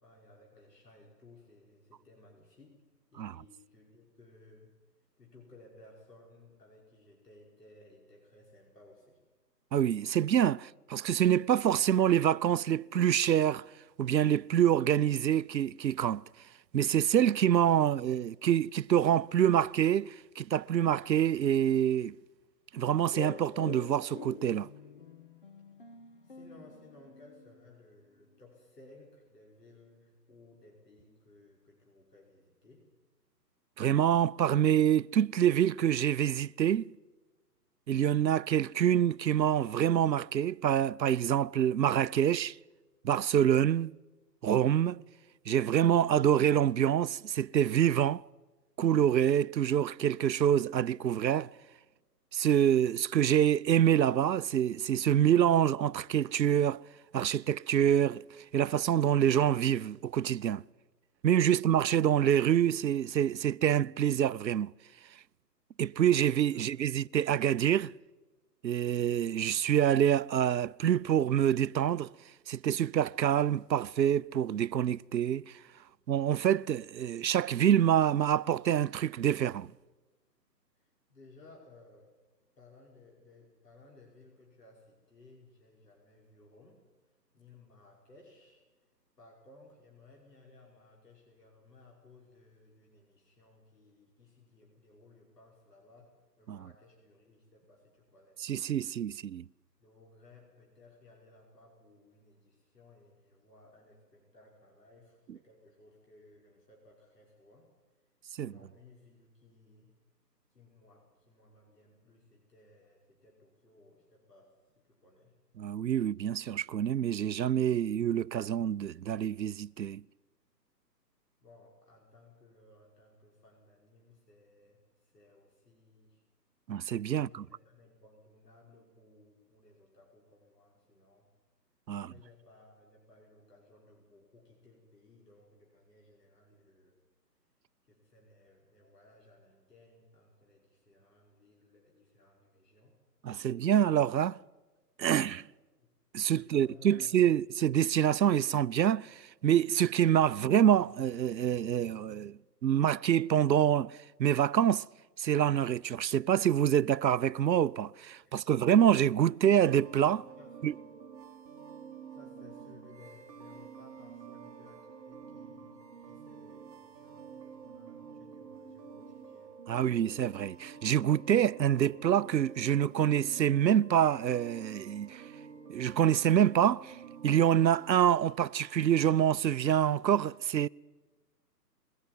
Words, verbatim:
enfin, avec les chants et tout, c'était magnifique. Et mm. je veux dire que plutôt que les personnes avec qui j'étais étaient, étaient très sympas aussi. Ah oui, c'est bien, parce que ce n'est pas forcément les vacances les plus chères ou bien les plus organisées qui, qui comptent, mais c'est celle qui, m'ont, euh, qui, qui te rend plus marqué, qui t'a plus marqué, et vraiment c'est important de voir ce côté-là. Sinon, sinon, quel serait le, le top cinq des villes ou des pays que, que tu voudrais visiter? Vraiment, parmi toutes les villes que j'ai visitées, il y en a quelques-unes qui m'ont vraiment marqué. Par, par exemple, Marrakech, Barcelone, Rome. J'ai vraiment adoré l'ambiance. C'était vivant, coloré, toujours quelque chose à découvrir. Ce, ce que j'ai aimé là-bas, c'est, c'est ce mélange entre culture, architecture et la façon dont les gens vivent au quotidien. Même juste marcher dans les rues, c'est- c'est- c'était un plaisir vraiment. Et puis j'ai vi- j'ai visité Agadir et je suis allé euh, plus pour me détendre. C'était super calme, parfait pour déconnecter. En, en fait, euh, chaque ville m'a m'a apporté un truc différent. Déjà, euh, parlant de- de- parlant des villes que tu as citées, j'ai jamais vu Rome, ni Marrakech. Par contre, j'aimerais bien aller à Marrakech également à cause de- d'une émission qui, qui s'y dé- déroule, je pense, là-bas, le Ah, Marrakech Jury, je ne sais pas si tu connais. si, si, si, si. Je voudrais peut-être y aller là-bas pour une édition et voir un spectacle en live. C'est quelque chose que je ne fais pas très souvent. C'est vrai. Sinon, une ville qui, qui moi, qui moi m'a bien plu, c'était c'était Tokyo. Je ne sais pas si tu connais. Ah oui, oui, bien sûr, je connais, mais j'ai jamais eu l'occasion de- d'aller visiter. Bon, en tant que, en tant que fan d'anime, c'est c'est aussi Ah, c'est bien, un, quoi. un incontournable pour, pour les otaku comme moi. Sinon, Ah, mais j'ai pas, j'ai pas eu l'occasion de beaucoup quitter le pays, donc de manière générale, je, je fais mes, mes voyages à l'interne entre les différentes villes, les différentes régions. ah, c'est bien alors, hein? Ce- toutes Ouais, ces, ces destinations, elles sont bien, mais ce qui m'a vraiment euh, euh, euh, euh, marqué pendant mes vacances, c'est la nourriture. Je ne sais pas si vous êtes d'accord avec moi ou pas, parce que vraiment, j'ai goûté à des non, plats. ça c'est sûr. Ça c'est sûr. Les, les repas parfois ne peuvent être qui, qui se différencient de ce qu'on a l'habitude de manger au quotidien. Ah oui, c'est vrai. J'ai goûté un des plats que je ne connaissais même pas. Euh, je connaissais même pas. Il y en a un en particulier, je m'en souviens encore. C'est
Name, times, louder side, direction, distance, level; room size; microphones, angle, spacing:
voice 1, 0.0-2.8 3.1-4.7 5.2-9.2 17.8-18.1 26.2-32.8 66.5-66.7 75.8-75.9 80.8-82.1 82.6-86.8 87.3-88.9 89.2-96.1 96.4-98.4 99.8-107.7 108.3-109.9 110.5-114.5 114.8-115.3 121.4-126.2 127.1-131.3 131.9-137.0 137.9-142.9 143.3-143.8 145.8-145.9 146.3-147.1 158.2-158.5 159.3-159.4 160.4-160.6 161.3-161.4 162.1-169.5, left 2 dB, 70° left, 5.5 m, -59 dB
voice 2, 9.7-13.7 14.0-16.2 16.7-22.1 22.7-24.7 33.8-36.9 37.9-42.6 43.0-43.9 44.4-45.0 45.5-48.2 48.8-51.5 52.3-56.9 57.1-58.2 58.5-60.6 61.2-64.7 65.8-67.9 68.6-72.1 72.5-75.5 76.1-79.7 96.5-96.6 98.4-99.4 108.4-108.5 115.6-120.0 126.7-127.5 131.9-132.1 143.2-144.4 145.0-145.4 146.1-154.8 155.2-160.3 160.6-160.7 169.7-175.2 175.7-177.0 177.2-180.7, right 10 dB, 90° right, 0.6 m, -26 dB
sound 1, 23.1-27.7, left 4 dB, 35° left, 0.7 m, -46 dB
sound 2, 159.6-178.8, right 6 dB, 25° right, 2.0 m, -49 dB
21.5 x 16.5 x 9.4 m
figure-of-eight pair, 155°, 50 cm